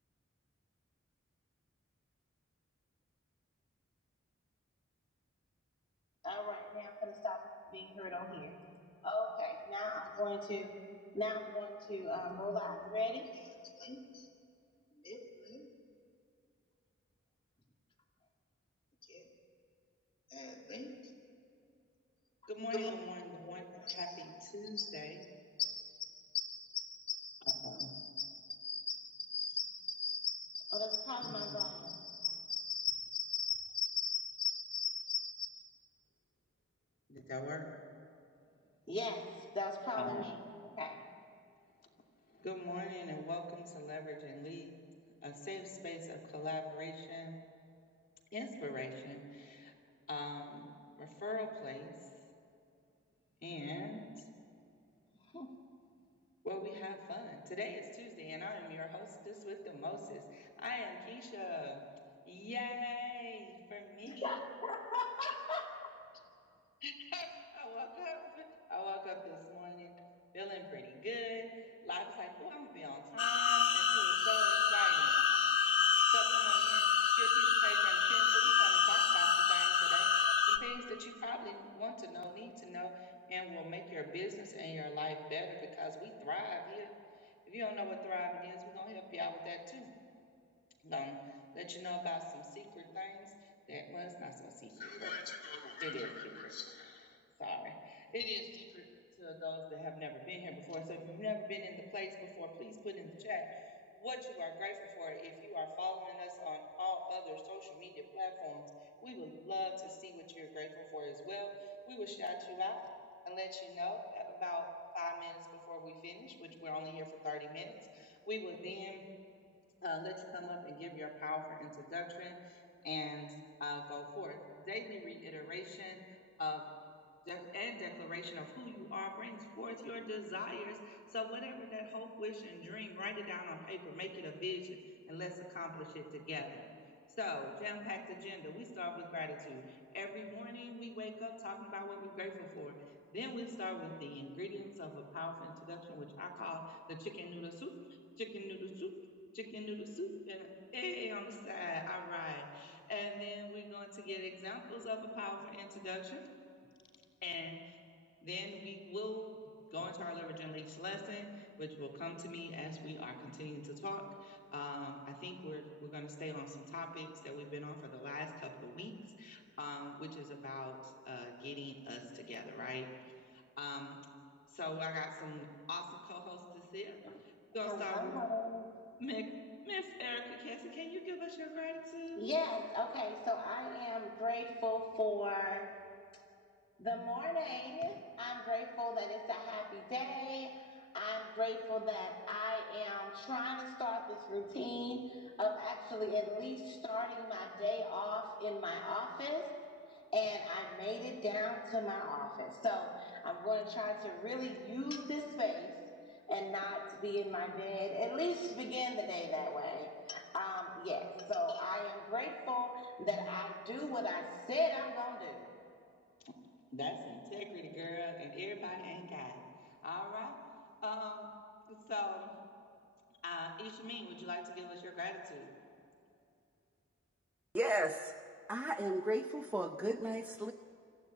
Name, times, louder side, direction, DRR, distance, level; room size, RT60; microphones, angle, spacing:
voice 1, 6.2-7.4 7.7-8.5 9.0-10.7 11.1-14.3 15.0-15.7 19.1-19.3 20.3-20.9 22.7-22.9 23.4-24.1 24.8-25.0 25.6-26.1 26.3-27.6 27.9-35.5 38.9-41.0 55.2-55.5 64.0-66.0 177.0-177.1 177.6-178.7 182.2-185.8 186.8-199.5 199.9-205.8 206.3-215.5, left 2 dB, 25° left, 1 dB, 2.5 m, -38 dB
voice 2, 22.5-23.6 23.9-25.2 27.6-27.9 31.2-31.6 37.1-37.6 39.9-40.3 42.3-44.8 45.2-47.4 48.3-49.7 50.1-51.9 53.4-54.1 56.4-61.8 62.3-64.4 65.2-65.3 66.8-68.4 68.7-69.9 70.3-75.1 76.1-76.9 77.1-86.9 87.2-89.9 90.8-91.2 91.5-98.8 99.2-108.6 109.0-112.8 113.2-114.7 114.9-119.0 119.8-123.3 123.6-126.7 127.3-134.8 135.1-136.7 137.2-142.7 143.1-147.7 148.2-148.9 149.3-150.5 150.7-156.3 157.2-157.8 158.2-159.4 159.7-168.9 169.2-172.9 173.6-174.0 174.5-177.0 177.2-178.1 179.0-179.2 179.6-182.4 216.2-216.3 216.7-220.4 220.8-221.3 221.7-222.3 223.2-225.5, left 2 dB, 45° left, 1 dB, 2.7 m, -43 dB
sound 1, 73.2-80.6, left 7 dB, 65° left, 1.4 m, -28 dB
voice 3, 227.5-228.2 228.5-230.5, right 1 dB, 10° right, 5 dB, 0.7 m, -35 dB
26.5 x 16.0 x 9.0 m, 2.5 s
head